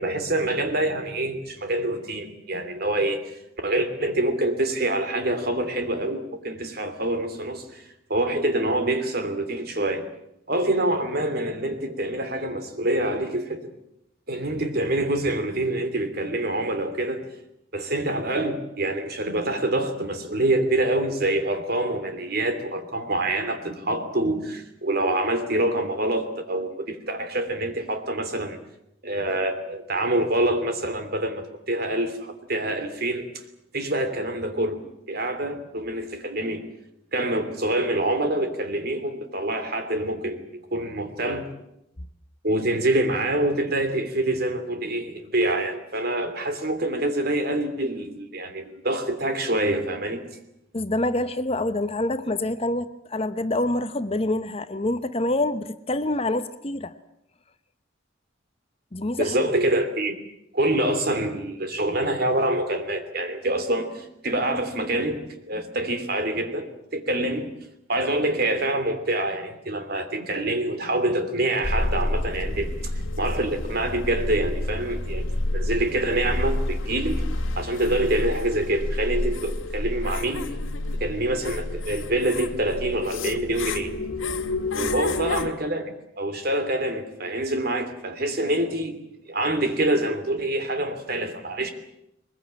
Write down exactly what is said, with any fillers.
باحس إن المجال ده يعني إيه، مش مجال روتين، يعني اللي هو إيه، مجال أنتِ ممكن تصحي على حاجة خبر حلو أوي، ممكن تصحي على خبر نُص، نُص، فهو حتّة إن هو بيكسر الروتين شوية. آه، في نوعًا ما من إن أنتِ بتعملي حاجة مسؤولية عليكِ في حتّة إن أنتِ بتعملي جزء من الروتين إن أنتِ بتكلمي عُملا وكده، بس أنتِ على الأقل يعني مش هتبقى تحت ضغط مسؤولية كبيرة أوي زي أرقام وماليات وأرقام معيّنة بتتحط و ولو عملتِ رقم غلط أو المدير بتاعِك شاف إن أنتِ حاطة مثلًا آآ تعامل غلط مثلًا بدل ما تحطيها ألف حطيتيها ألفين، ما فيش بقى الكلام ده كلّه، أنتِ قاعدة مطلوب منِّك تكلمي كَم صغير من العُملا بتكلميهم، بتطلّعي الحد اللي ممكن يكون مهتم وتنزلي معاه وتبدئي تقفلي زي ما تقولي إيه، البيعة يعني. فأنا حاسس ممكن مجال زي ده يقلل يعني الضغط بتاعِك شوية، فاهماني؟ بس ده مجال حلو أوي، ده أنت عندك مزايا تانية أنا بجد أول مرة آخد بالي منها، إن أنت كمان بتتكلم مع ناس كتيرة، دي ميزة بالضبط حلوة. كده، أنتِ كل أصلًا الشغلانة هي عبارة عن مكالمات، يعني أنتِ أصلًا بتبقى قاعدة في مكانِك آآ في تكييف عادي جدًا، بتتكلمي، وعايز أقول لِك هي فعلًا ممتعة، يعني أنتِ لمّا تتكلمي وتحاولي تقنعي حد عامةً يعني أنتِ مهارة الإقناع دي بجد يعني فاهم، يعني بتنزل لِك كده نعمة بتيجي لِك عشان تقدري تعملي حاجة زي كده، تخيلي أنتِ تبقي بتتكلمي مع مين، تكلميه مثلًا إن الفيلا دي بتلاتين والّا أربعين مليون جنيه. هو اقتنع من كلامِك أو اشترى كلامِك، فهينزل معاكِ، فتحسّي إن أنتِ عندِك كده زي ما تقولي إيه، حاجة مختلفة معلش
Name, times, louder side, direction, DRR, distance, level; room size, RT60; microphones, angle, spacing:
voice 1, 0.0-3.2 3.6-7.8 8.1-10.0 10.5-13.7 14.3-17.2 17.7-28.6 29.0-33.3 33.7-34.8 35.1-36.6 37.1-41.4 42.4-50.2 59.2-60.1 60.5-65.2 65.5-67.5 67.9-75.2 75.5-77.2 77.5-80.5 81.0-83.9 84.7-89.0 89.3-91.7, right 1 dB, 50° right, 8 dB, 3.0 m, -26 dB
voice 2, 50.7-56.9 58.9-59.5 84.8-84.9, left 1 dB, 30° left, 11 dB, 0.9 m, -26 dB
sound 1, 71.6-85.5, left 2 dB, 90° left, 1.7 m, -29 dB
21.5 x 21.5 x 8.9 m, 0.82 s
head